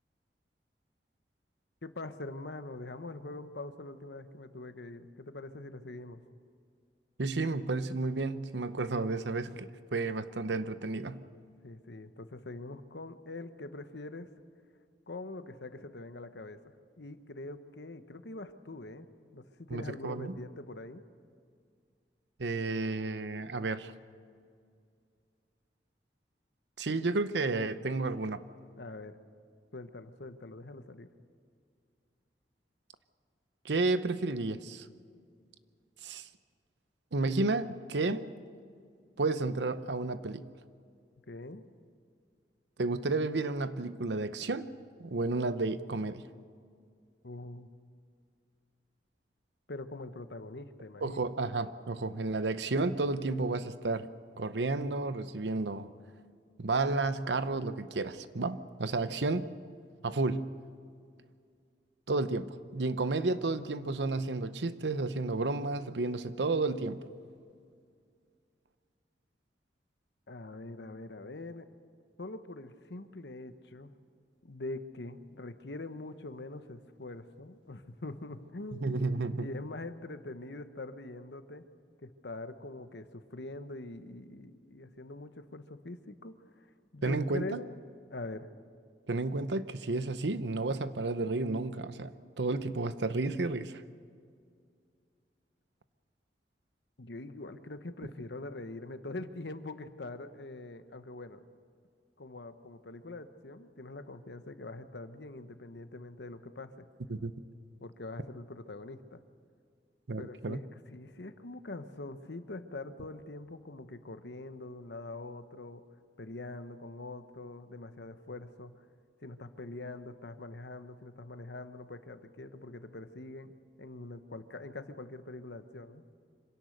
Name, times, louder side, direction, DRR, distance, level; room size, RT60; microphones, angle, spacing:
voice 1, 1.8-6.2 11.6-14.3 15.1-19.1 19.3-21.0 28.8-29.2 29.7-31.1 41.3-41.6 47.2-47.7 49.7-51.2 70.3-71.7 72.2-73.9 74.4-81.7 82.0-87.7 88.1-88.5 97.0-101.4 102.2-106.9 107.8-109.2 110.2-115.8 116.2-118.9 119.2-123.5 123.8-126.0, left 2 dB, 75° left, 10 dB, 1.1 m, -44 dB
voice 2, 7.2-11.2 19.7-20.3 22.4-23.9 26.8-28.4 33.6-34.9 36.0-36.3 37.1-38.3 39.2-40.5 42.8-44.7 45.0-46.2 51.0-55.9 56.6-59.5 60.0-60.6 62.1-67.1 78.7-79.5 87.0-87.5 89.1-93.8 107.1-107.3 110.1-110.6, right 3 dB, 80° right, 12 dB, 0.8 m, -32 dB
25.5 x 17.0 x 6.6 m, 2.2 s
head